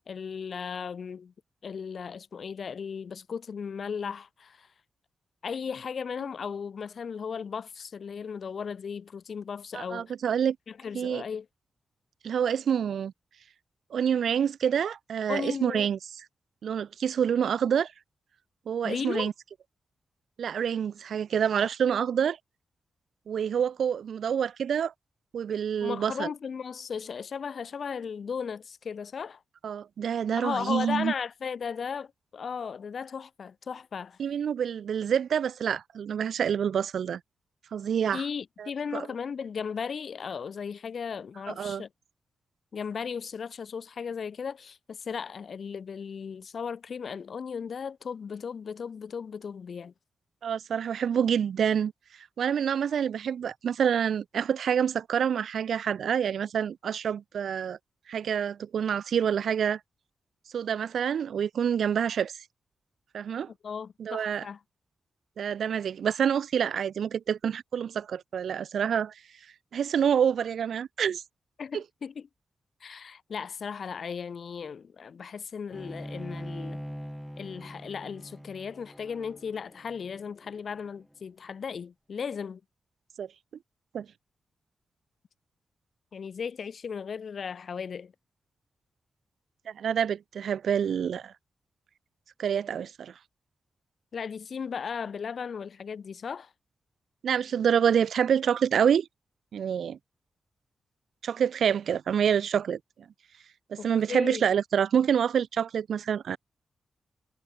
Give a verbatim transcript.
ال ال اسمه ايه ده، البسكوت المملح، اي حاجه منهم، او مثلا اللي هو البافس اللي هي المدوره دي، بروتين بافس اه او كنت هقولك كراكرز او في اي. اللي هو اسمه اونيون رينجز كده، آه اسمه اونيون رينجز. لونه كيسه لونه اخضر، وهو اسمه رينو. رينجز كده. لا رينجز حاجه كده، معرفش لونه اخضر، وهو كو مدور كده وبالبصل. ومخروم في النص، ش- شبه شبه الدوناتس كده، صح؟ اه ده ده اه هو ده انا رهيب. عارفاه، ده ده اه ده ده تحفه تحفه. في منه بال... بالزبده، بس لا انا بعشق اللي بالبصل ده، فظيع. في ده في حلو منه قوي. كمان بالجمبري، او زي حاجه اه معرفش، اه جمبري وسراتشا صوص حاجة زي كده. بس لا، اللي بالساور كريم اند اونيون ده توب توب توب توب توب يعني. اه الصراحه بحبه جدا. وانا من النوع مثلا اللي بحب مثلا اخد حاجه مسكره مع حاجه حادقه، يعني مثلا اشرب آه، حاجه تكون عصير ولا حاجه سودا مثلا، ويكون جنبها شيبسي. فاهمه؟ الله ده تحفة. ده ده مزاجي. بس انا اختي لا عادي، ممكن تكون كله مسكر، فلا صراحه بحس ان هو اوفر يا جماعه. لا الصراحة لا يعني، بحس ان ال ان ال الح... لا السكريات محتاجة ان انتي لا تحلي، لازم تحلي بعد ما انتي تحدقي لازم. صفر صفر. يعني ازاي تعيشي من غير حوادق؟ لا ده بتحب السكريات قوي الصراحه. لا دي سيم بقى بلبن والحاجات دي، صح؟ لا مش للدرجه دي، هي بتحب الشوكليت قوي يعني، شوكليت خام كده، فاهمه؟ هي للشوكليت يعني. بس ما بتحبش اوكي. لا الاختراعات. ممكن وافل شوكليت مثلا.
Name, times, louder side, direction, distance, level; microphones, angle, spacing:
voice 1, 0.1-1.3 1.6-4.7 5.4-10.1 10.7-11.5 15.3-15.9 18.8-19.3 25.8-29.4 30.4-34.2 38.1-41.9 42.7-49.9 63.6-64.6 71.6-72.3 72.8-76.8 77.4-82.6 86.1-88.1 94.1-96.5 103.8-104.4, left 6 dB, 60° left, 2.2 m, -36 dB
voice 2, 9.7-10.6 10.9-11.2 12.2-13.1 13.9-16.0 16.6-17.9 18.7-19.3 20.4-22.4 23.3-24.9 25.3-26.3 29.6-31.1 34.2-37.2 37.7-38.2 38.6-39.1 41.5-41.8 50.4-51.9 52.2-57.8 58.1-59.8 60.5-62.4 63.1-63.5 64.0-64.5 65.4-69.1 69.7-71.2 71.7-71.8 83.2-83.3 83.9-84.1 89.7-91.3 92.4-93.1 97.2-99.1 99.5-100.0 101.2-102.8 103.7-106.4, right 8 dB, 80° right, 0.6 m, -27 dB
Bowed string instrument, 75.7-81.0, equal, ahead, 2.7 m, -42 dB
wide cardioid pair, 105°, 0 cm